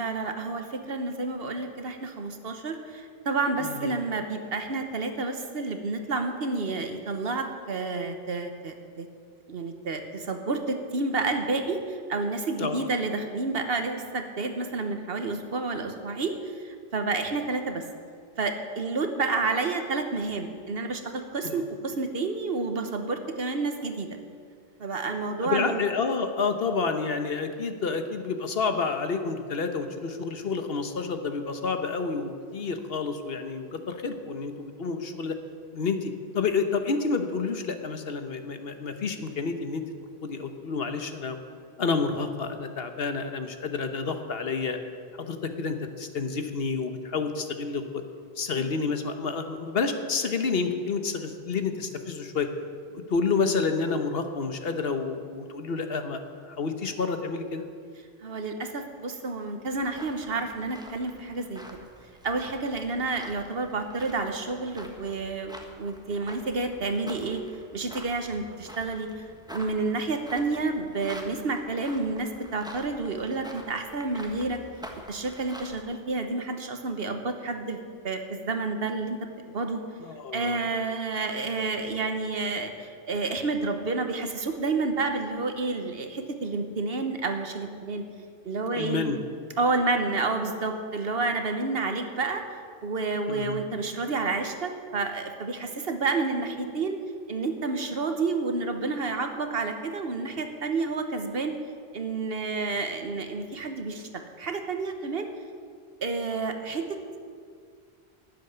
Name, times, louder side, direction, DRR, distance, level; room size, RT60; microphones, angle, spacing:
voice 1, 0.0-9.1 9.5-17.8 18.4-24.1 24.8-25.8 48.6-48.7 58.2-61.6 62.2-67.4 67.7-74.6 75.1-77.8 78.0-79.2 79.5-79.8 80.3-88.0 88.4-89.1 89.6-92.4 92.8-97.0 97.3-101.5 101.9-105.3 106.0-107.0, right 3 dB, 65° right, 6 dB, 1.4 m, -30 dB
voice 2, 3.6-3.9 12.6-12.9 21.4-21.6 25.4-35.4 35.7-39.8 40.2-41.4 41.8-44.8 45.2-48.0 48.4-52.5 52.9-56.2 56.5-57.7 80.0-80.6 88.7-89.2 93.3-93.6, left 4 dB, 70° left, 7 dB, 1.2 m, -29 dB
sound 1, 59.7-75.8, equal, 5° right, 1.3 m, -47 dB
12.5 x 7.7 x 9.9 m, 2.1 s
omnidirectional pair, 1.1 m